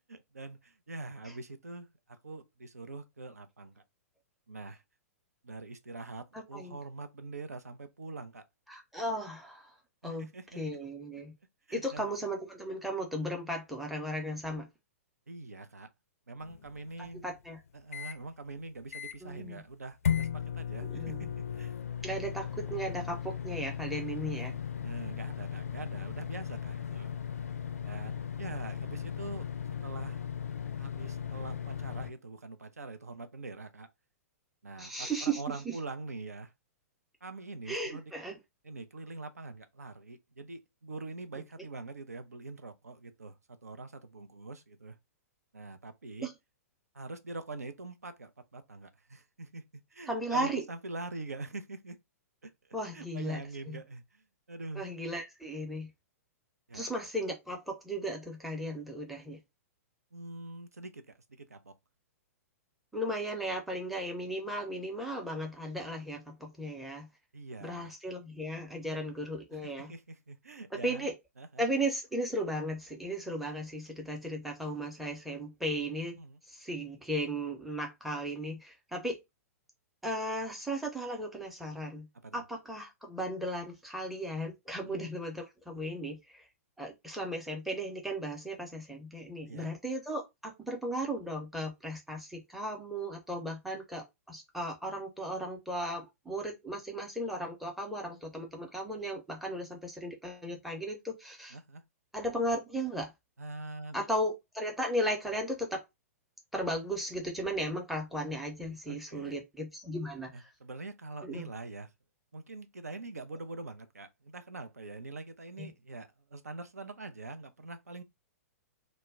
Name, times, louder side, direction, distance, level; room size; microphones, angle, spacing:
voice 1, 0.1-3.8 4.5-4.8 5.4-8.4 10.0-10.6 11.7-12.1 15.3-15.9 16.3-17.3 17.7-21.7 24.8-27.1 27.8-29.5 29.8-30.2 30.8-33.9 34.6-36.5 37.2-38.1 38.6-45.0 45.5-46.3 46.9-52.0 52.4-52.5 52.9-54.9 56.7-56.9 60.1-61.7 67.3-67.9 68.9-69.0 69.5-71.1 71.4-71.6 76.2-76.4 82.2-82.4 84.8-85.0 89.5-89.7 101.5-101.8 103.4-104.0 108.9-109.4 110.3-111.9 112.3-118.0, right 3 dB, 80° right, 0.4 m, -44 dB
voice 2, 6.3-6.8 8.7-9.7 10.0-10.3 10.6-11.3 11.7-14.7 17.0-17.6 19.2-19.6 20.8-21.3 22.0-24.6 34.8-35.8 37.7-38.4 46.2-46.3 50.1-50.6 52.7-53.4 53.7-53.8 54.7-55.9 56.7-59.4 62.9-67.1 67.6-69.9 70.8-71.1 71.6-76.2 76.5-79.2 80.0-82.1 82.3-86.4 86.8-101.6 102.1-103.1 103.9-105.8 106.5-110.5 111.2-111.5 115.6-115.7, right 1 dB, ahead, 0.6 m, -36 dB
sound 1, 16.4-18.2 18.6-18.7 18.9-19.4 20.0-32.1, left 8 dB, 65° left, 0.4 m, -37 dB
2.1 x 2.0 x 3.4 m
figure-of-eight pair, 110°, 8 cm